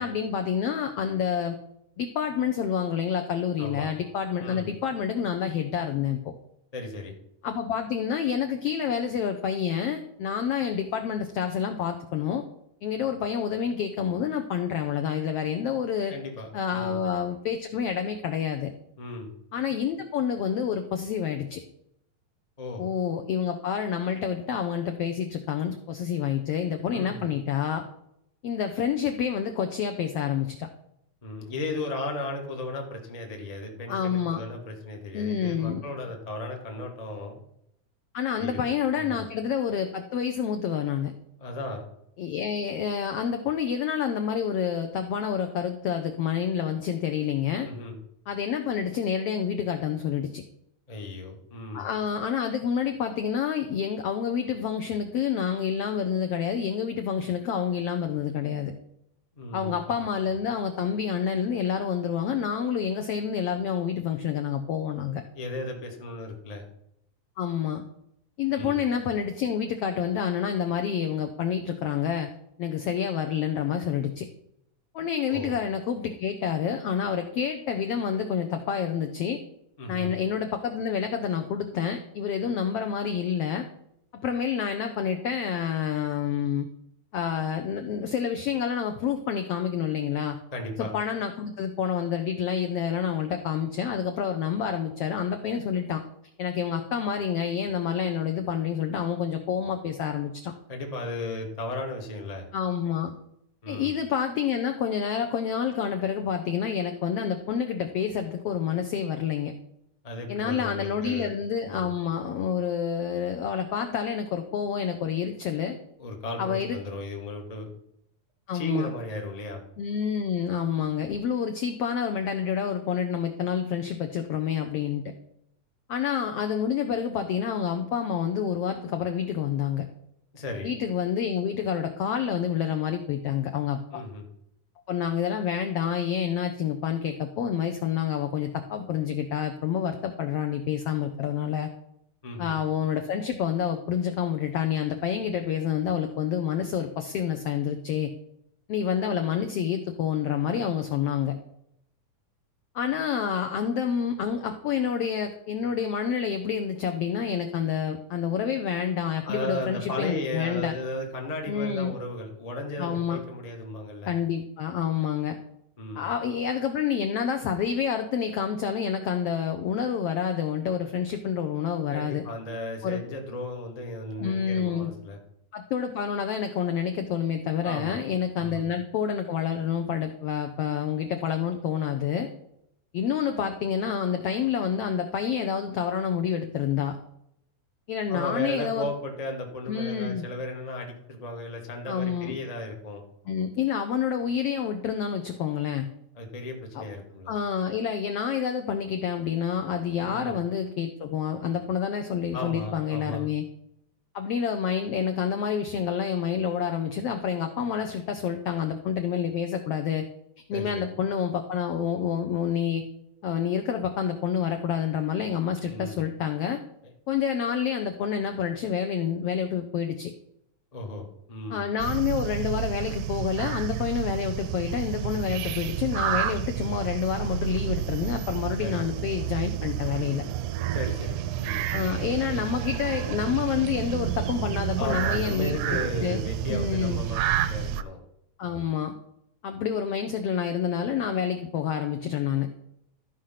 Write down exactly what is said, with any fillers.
அப்படின்னு பார்த்தீங்கன்னா, அந்த டிபார்ட்மெண்ட் சொல்லுவாங்க இல்லைங்களா? கல்லூரியில ஆமா. டிபார்ட்மெண்ட் அந்த ம். டிபார்ட்மெண்ட்டுக்கு நான் தான் ஹெட்டா இருந்தேன் அப்போ. சரி, சரி. அப்ப பார்த்தீங்கன்னா, எனக்கு கீழ வேலை செய்ற ஒரு பையன், நான் தான் என் டிபார்ட்மெண்ட் ஸ்டாஃப்ஸ் எல்லாம் பார்த்துக்கணும். என்கிட்ட ஒரு பையன் உதவின்னு கேட்கும்போது நான் பண்றேன் அவ்வளோதான். இதுல வேற எந்த ஒரு கண்டிப்பா. ஆ ம். பேச்சுக்குமே இடமே கிடையாது. ம். ஆனா இந்த பொண்ணுக்கு வந்து ஒரு பொசசிவ் ஆயிடுச்சு. ஓ! ஓ! இவங்க பாரு நம்மள்ட்ட விட்டு அவங்கள்ட்ட பேசிட்டு இருக்காங்கன்னு பொசசிவ் ஆயிட்டு, இந்த பொண்ணு என்ன ம். பண்ணிட்டா, இந்த ஃப்ரெண்ட்ஷிப்பயே வந்து கொச்சையா பேச ஆரம்பிச்சுட்டா. ம். இதே இது ஒரு ஆண் ஆணுக்கு உதவுனா பிரச்சனையா தெரியாது. பெண் பெண்ணுக்கு ஆமா. உதவுனா பிரச்சனையா தெரியாது. இது ம். மக்களோட அந்த தவறான கண்ணோட்டம். ஆனா அந்த இது பையன விட ம். நான் கிட்டத்தட்ட ஒரு பத்து வயசு மூத்தவ நானு. அதான். எ எ அந்த பொண்ணு எதனால அந்த மாரி ஒரு தப்பான ஒரு கருத்து அதுக்கு மைண்ட்ல வந்துச்சுன்னு தெரியலைங்க. ம்ஹ்ம். அது என்ன பண்ணிடுச்சு, நேரடியா எங்க வீட்டுக்கார்ட்ட வந்து சொல்லிடுச்சு. ஐயய்யோ! ம். ஆ ஆனா அதுக்கு முன்னாடி பார்த்தீங்கன்னா, எங் அவங்க வீட்டு ஃபங்ஷனுக்கு நாங்க இல்லாம இருந்தது கிடையாது. எங்க வீட்டு ஃபங்ஷனுக்கு அவங்க இல்லாம இருந்தது கிடையாது. அவங்க ம். அப்பா, அம்மாலேருந்து, அவங்க தம்பி, அண்ணன்லேருந்து எல்லாரும் வந்துருவாங்க. நாங்களும் எங்க சைட்லேருந்து எல்லாருமே அவங்க வீட்டு ஃபங்ஷனுக்கு நாங்க போவோம் நாங்க. எத எத பேசணும்னு இருக்குல்ல. ஆமா. இந்த பொண்ணு ம். என்ன பண்ணிடுச்சு, எங்க வீட்டுக்கார்ட்ட வந்து, "அண்ணனா இந்த மாரி இவங்க பண்ணிட்டுருக்காங்க. எனக்கு சரியா வரலன்ற" மாரி சொல்லிடுச்சு. உடனே எங்க ஓ! வீட்டுக்காரர் என்ன கூப்பிட்டு கேட்டாரு. ஆனா அவரு கேட்ட விதம் வந்து கொஞ்சம் தப்பா இருந்துச்சு. நான் ம்ஹ்ம். என்ன என்னோட பக்கத்துலருந்து விளக்கத்த நான் குடுத்தேன். இவரு எதுவும் நம்புற மாரி இல்ல. அப்புறமேல் நான் என்ன பண்ணிட்டேன், ஆ ந ந சில விஷயங்கள்லாம் நம்ம ப்ரூஃப் பண்ணி காமிக்கணும் இல்லைங்களா? ஸோ கண்டிப்பா. பணம் நான் குடுத்தது, போன வந்த டீட்டெயில்லாம் இருந்ததெல்லாம் நான் அவங்கள்ட்ட காமிச்சேன். அதுக்கப்புறம் அவர் நம்ப ஆரம்பிச்சாரு. அந்த பையனும் சொல்லிட்டான். "எனக்கு இவங்க அக்கா மாரிங்க. ஏன் இந்த மாரிலாம் என்னோட இது பண்றீங்கன்னு" சொல்லிட்டு அவன் கொஞ்சம் கோவமா பேச ஆரம்பிச்சுட்டான். கண்டிப்பா. அது தவறான விஷயம் இல்ல. ஆமா. இ ம். இது பார்த்தீங்கன்னா, கொஞ்ச நேரம் கொஞ்ச நாளுக்கு ஆன பிறகு பார்த்தீங்கன்னா, எனக்கு வந்து அந்த பொண்ணுகிட்ட பேசுறதுக்கு ஒரு மனசே வரலைங்க. அது எப்படி என்னால வரும் அந்த உங்களுக்கு? நொடியில இருந்து ம். ஆமா. ஒரு அவள பார்த்தாலே எனக்கு ஒரு கோவம், எனக்கு ஒரு எரிச்சலு. ஒரு காழ்ப்பு அவ உணர்ச்சி இரு வந்துரும். இது உங்கள விட்டு ஆமா. சீங்கிற மாரி ஆயிரும் இல்லையா? ம். ஆமாங்க. இவ்ளோ ஒரு சீப்பான ஒரு மென்டாலிட்டியோட ஒரு பொண்ணுட்ட நம்ம இத்தன நாள் ஃப்ரெண்ட்ஷிப் வச்சிருக்கிறோமே அப்டின்ட்டு. ஆனா, அது முடிஞ்ச பிறகு பார்த்தீங்கன்னா, அவங்க அப்பா, அம்மா வந்து ஒரு வாரத்துக்கு அப்புறம் வீட்டுக்கு வந்தாங்க. சரி. வீட்டுக்கு வந்து எங்க வீட்டுக்காரோட கால்ல வந்து விழுற மாரி போயிட்டாங்க, அவங்க அப்பா. ம்ஹ்ம். அப்ப நாங்க இதெல்லாம் வேண்டாம். ஏன் என்னாச்சுங்கப்பான்னு கேட்கப்போ, இந்த மாரி சொன்னாங்க. "அவ கொஞ்சம் தப்பா புரிஞ்சுக்கிட்டா. ரொம்ப வருத்தப்படுறா நீ பேசாம இருக்கிறதுனால. அ ம்ஹ்ம். உன்னோட ஃப்ரெண்ட்ஷிப்ப வந்து அவ புரிஞ்சுக்காம விட்டுட்டா. நீ அந்த பையன்கிட்ட பேசினது வந்து அவளுக்கு வந்து மனசு ஒரு பொசசிவ்னெஸ் வந்துருச்சு. நீ வந்து அவள மன்னிச்சு ஏத்துக்கோன்ற" மாரி அவங்க சொன்னாங்க. ஆனா, அந்த ம் அங் அப்போ என்னுடைய என்னுடைய மனநிலை எப்படி இருந்துச்சு அப்டின்னா, எனக்கு அந்த அந்த உறவே வேண்டாம். அப்படிப்பட்ட அதாவது ஒரு அந்த ஃப்ரெண்ட்ஷிப்பே பழைய எனக்கு வேண்டாம். அதாவது கண்ணாடி மாரி ம். தான் உறவுகள். உடைஞ்சா ஆமா. வைக்க முடியாதும்பாங்கல்ல. கண்டிப்பா. ஆமாங்க. அ ம். எ அதுக்கப்புறம் நீ என்னதான் சதையவே அறுத்து நீ காமிச்சாலும், எனக்கு அந்த உணர்வு வராது. உன்ட்ட ஒரு ஃப்ரெண்ட்ஷிப்ன்ற ஒரு உணர்வு வராது. கண்டிப்பா. அந்த ஒரு செஞ்ச துரோகம் வந்து நின்னுட்டே இருக்கும் ம். மனசுல. பத்தோட பதினொன்னா தான் எனக்கு உன்ன நினைக்க தோணுமே தவிர, ஆமா. எனக்கு அந்த ம். நட்போட எனக்கு வளரணும், பட ப ப உன்கிட்ட பழகணும்னு தோணாது. இன்னொன்னு பார்த்தீங்கன்னா, அந்த டைம்ல வந்து அந்த பையன் ஏதாவது தவறான முடிவு எடுத்திருந்தா, இல்ல ஆமா. வேற நானே ஏதாவது ஏதோ ஒரு கோவப்பட்டு அந்த பொண்ணு மேல ம். சில பேர் என்னன்னா அடிக்கிட்டு இருப்பாங்க. இல்ல சண்டை மாரி ஆமா. பெரியதா இருக்கும். ம். இல்ல அவனோட உயிரையும் அவன் விட்டிருந்தான்னு வச்சுக்கோங்களேன். அது பெரிய அ பிரச்சனையா இருக்கும்ல. ஆ இல்ல எ- நான் ஏதாவது பண்ணிக்கிட்டேன் அப்டின்னா, அது யார ம். வந்து கேட்டுருக்கும்? அந்த பொண்ண தானே சொல்லி ஆமா, சொல்லியிருப்பாங்க ஆமா. எல்லாருமே. அப்டின்ற மைண்ட் எனக்கு அந்த மாரி விஷயங்கள்லாம் என் மைண்ட்ல ஓட ஆரம்பிச்சது. அப்புறம் எங்க அப்பா, அம்மாலாம் ஸ்ட்ரிக்ட்டா சொல்ட்டாங்க. அந்த பொண்ணுட்ட இனிமேல் நீ பேசக்கூடாது. சரி, இனிமே அந்த சரி. பொண்ணு உன் பக்கம் நான் உ உ உ நீ அ நீ இருக்கிற பக்கம் அந்த பொண்ணு வரக்கூடாதுன்ற மாரிலாம் எங்க அம்மா ஸ்ட்ரிக்ட்டா ம். சொல்ட்டாங்க. கொஞ்ச நாள்லயே அந்த பொண்ணு என்ன பண்ணிடுச்சு, வேலைய நின் வேலைய விட்டு போயிடுச்சு. ஓஹோ! அ ம். நானுமே ஒரு ரெண்டு வாரம் வேலைக்கு போகல. அந்த பையனும் வேலைய விட்டு போயிட்டான். இந்த பொண்ணும் வேலைய விட்டு போயிடுச்சு. நான் வேலைய விட்டு சும்மா ஒரு ரெண்டு வாரம் மட்டும் லீவ் எடுத்திருந்தேன். அப்புறம் மறுபடியும் சரி, நான் போய் ஜாயின் பண்ணிட்டேன் வேலையில. சரி, சரி. ஆ ஏன்னா நம்மகிட்ட நம்ம வந்து எந்த ஒரு தப்பும் பண்ணாதப்போ ஆமா. நம்ம ஏன் நம்ம லீவ் எதுக்கு போட்டுட்டு வெட்டியா வந்து ம். நம்ம பாட்டுக்கு வீட்ல இருக்கணும். ஆமா. அப்படி ஒரு மைண்ட் செட்ல நான் இருந்தனால, நான் வேலைக்கு போக ஆரம்பிச்சுட்டேன் நானு.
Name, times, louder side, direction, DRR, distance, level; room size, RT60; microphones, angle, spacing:
voice 1, 0.0-1.6 2.0-6.2 7.4-12.4 12.8-16.1 16.5-18.7 19.5-21.6 22.8-27.8 28.4-30.7 33.9-34.4 35.1-35.8 38.1-41.1 42.2-47.7 48.3-50.4 51.7-58.7 59.5-65.2 67.4-67.8 68.4-72.3 72.6-74.3 74.9-79.4 79.9-83.7 84.1-86.7 87.1-90.4 90.8-96.0 96.4-100.5 102.5-103.1 103.7-109.5 110.3-115.8 116.4-116.8 118.5-118.9 119.8-125.0 125.9-129.8 130.6-134.0 134.9-141.7 142.4-148.1 148.7-151.3 152.7-160.8 161.5-162.0 162.8-163.2 164.1-165.4 165.9-172.2 172.8-173.0 174.2-174.9 175.5-182.3 182.9-187.0 187.9-188.9 189.7-190.2 191.9-192.4 193.3-195.9 196.7-196.8 197.3-203.4 204.1-210.1 210.5-212.9 213.2-216.6 217.1-220.1 221.5-230.2 231.7-236.2 236.5-237.0 238.4-238.9 239.4-242.5, left 8 dB, 80° left, 5 dB, 1.3 m, -28 dB
voice 2, 3.6-3.9 4.4-4.7 6.7-7.1 16.1-17.0 19.0-19.3 22.6-22.9 26.9-27.3 31.2-37.4 38.3-38.6 38.9-39.2 41.4-41.8 47.6-48.0 50.9-51.9 59.4-59.7 65.3-66.6 68.5-68.8 75.3-75.6 79.8-80.1 90.5-90.9 100.7-102.5 103.6-103.9 110.0-111.3 111.6-111.9 116.0-117.7 118.5-119.6 130.3-130.7 133.9-134.2 142.2-142.6 159.2-164.1 165.8-166.1 171.9-175.2 177.6-178.0 178.4-178.7 188.1-193.0 196.2-197.3 200.0-200.3 202.3-203.3 210.5-210.9 215.7-216.0 220.7-221.7 228.6-228.8 230.7-231.7 234.8-238.0, left 2 dB, 60° left, 2 dB, 0.4 m, -35 dB
sound 1, 221.8-237.8, right 11 dB, 80° right, 1.8 m, -30 dB
13.0 x 5.0 x 5.7 m, 0.76 s
omnidirectional pair, 3.6 m